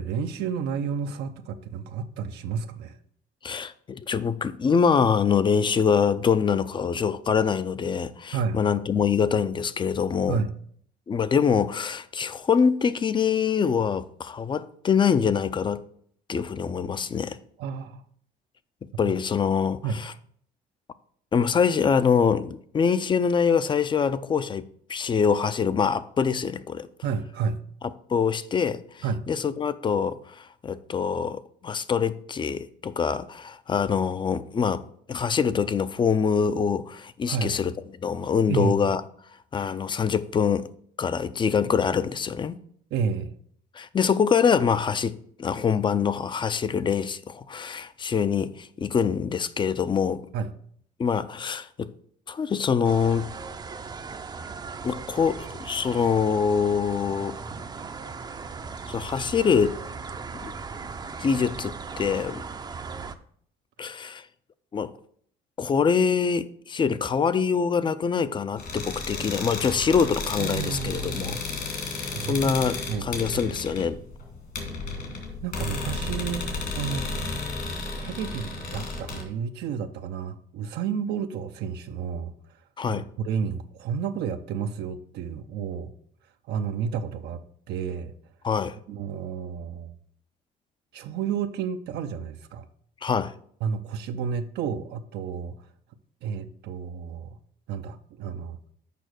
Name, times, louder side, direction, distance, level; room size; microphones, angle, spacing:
voice 1, 0.0-3.0 8.3-8.6 10.3-10.5 17.6-18.0 19.0-19.1 19.8-20.0 27.0-27.6 29.0-29.2 37.3-37.6 38.5-38.8 42.9-43.3 50.3-50.5 70.4-71.4 72.1-72.6 72.9-73.5 75.4-77.1 78.0-82.3 82.9-85.9 86.5-87.4 87.7-88.1 88.9-90.0 90.9-92.7 93.6-95.7 96.2-97.4 97.7-98.6, right 6 dB, 75° right, 0.6 m, -31 dB
voice 2, 3.4-10.4 11.1-15.8 16.3-17.4 19.0-20.1 21.3-26.9 28.1-34.8 35.1-37.7 38.0-39.0 39.5-40.7 41.0-42.6 43.7-50.3 51.0-51.9 52.3-53.3 54.8-57.4 58.9-59.8 60.4-60.5 61.2-62.4 63.8-64.2 64.7-64.9 65.6-71.4 72.0-74.0 82.8-83.0 88.4-88.8 93.0-93.3, left 6 dB, 30° left, 0.5 m, -24 dB
sound 1, 52.8-63.2, right 5 dB, 25° right, 0.5 m, -38 dB
sound 2, 68.6-79.2, left 3 dB, 65° left, 2.6 m, -33 dB
6.8 x 5.1 x 6.3 m
cardioid pair, 110°, 17 cm